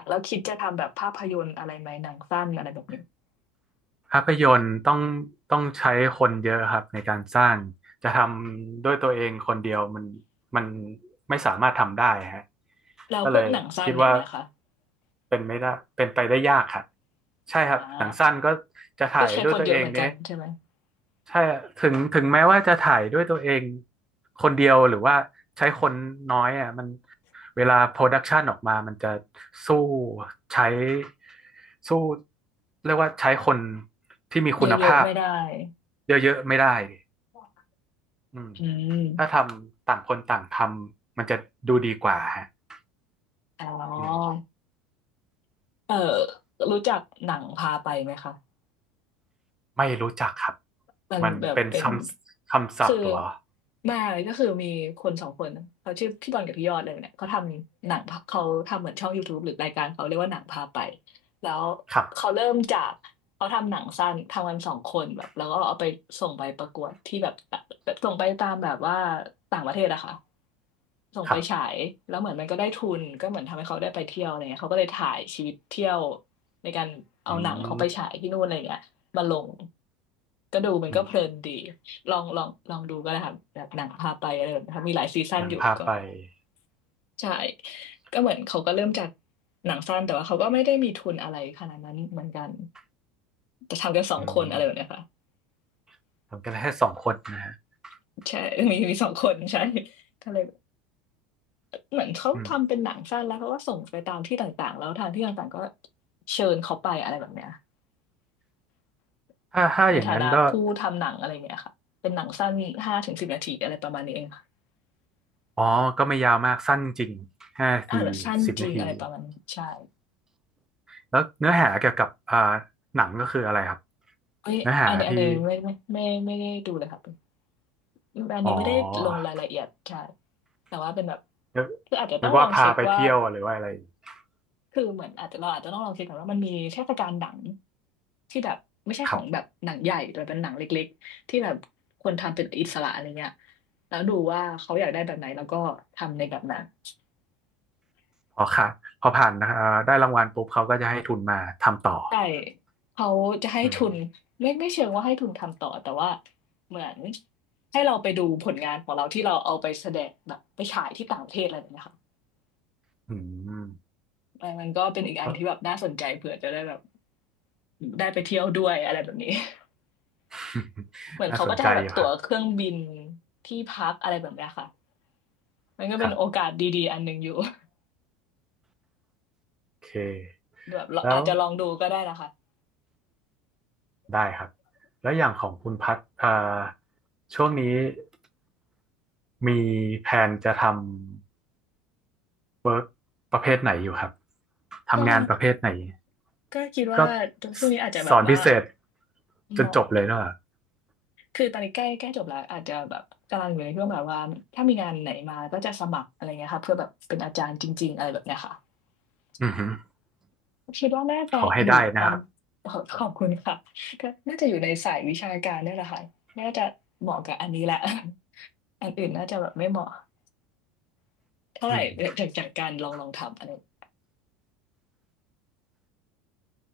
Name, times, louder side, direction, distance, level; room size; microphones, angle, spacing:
voice 1, 0.0-3.0 13.1-14.4 17.7-18.1 19.2-20.6 34.6-35.7 37.3-37.5 38.5-39.2 43.6-44.4 45.9-48.4 51.1-52.1 52.8-53.2 53.8-61.0 61.4-61.8 62.2-62.9 63.4-67.6 67.9-69.2 69.5-70.2 71.1-76.2 76.6-78.9 79.1-79.7 80.5-85.9 87.2-89.1 89.6-92.7 93.7-95.0 98.3-100.0 100.3-100.5 101.9-105.7 106.3-107.6 109.9-111.7 112.0-114.4 117.9-119.9 124.4-127.1 128.1-130.1 130.7-131.2 131.9-133.2 134.7-137.5 138.3-138.6 138.9-141.6 142.0-143.3 143.9-146.7 152.1-152.5 153.0-154.1 154.4-156.2 156.7-157.2 157.7-161.9 164.4-166.8 167.8-169.6 171.2-173.2 173.4-174.7 175.8-177.6 180.7-182.3 195.0-195.3 196.5-198.5 199.5-199.7 201.3-203.0 203.3-208.6 210.7-212.2 212.6-216.1 216.4-216.7 217.0-218.5 218.8-220.0 221.6-223.6, left 11 dB, 55° left, 0.6 m, -28 dB
voice 2, 4.1-7.7 8.0-10.2 10.5-11.0 11.3-12.4 13.2-13.6 13.9-14.2 15.3-16.8 17.5-18.6 19.0-20.1 21.3-23.8 24.4-25.3 25.6-27.0 27.3-31.1 31.8-32.2 32.8-33.8 34.3-35.1 36.1-37.0 38.3-38.5 39.2-40.9 41.2-42.8 44.0-44.1 49.8-50.5 51.2-52.0 52.5-53.3 61.9-62.1 71.3-71.4 77.3-77.8 85.6-86.2 96.3-97.5 102.3-102.5 109.5-110.5 115.6-117.2 117.6-118.2 118.7-118.9 120.9-122.6 122.9-123.8 124.6-125.4 128.4-129.2 131.5-131.8 132.2-133.8 134.1-134.2 139.0-139.2 148.4-148.7 149.0-152.1 163.1-163.7 170.3-170.6 170.9-172.0 176.0-176.1 179.8-180.2 181.0-181.3 184.1-184.5 185.0-186.7 187.3-188.0 189.4-191.2 192.6-192.8 193.3-194.1 194.9-195.9 196.9-197.1 198.1-198.6 199.6-200.3 209.4-209.8 211.3-212.2 221.7-221.8, right 3 dB, 15° right, 0.4 m, -23 dB
2.6 x 2.0 x 3.2 m
supercardioid pair, 110°, 4 cm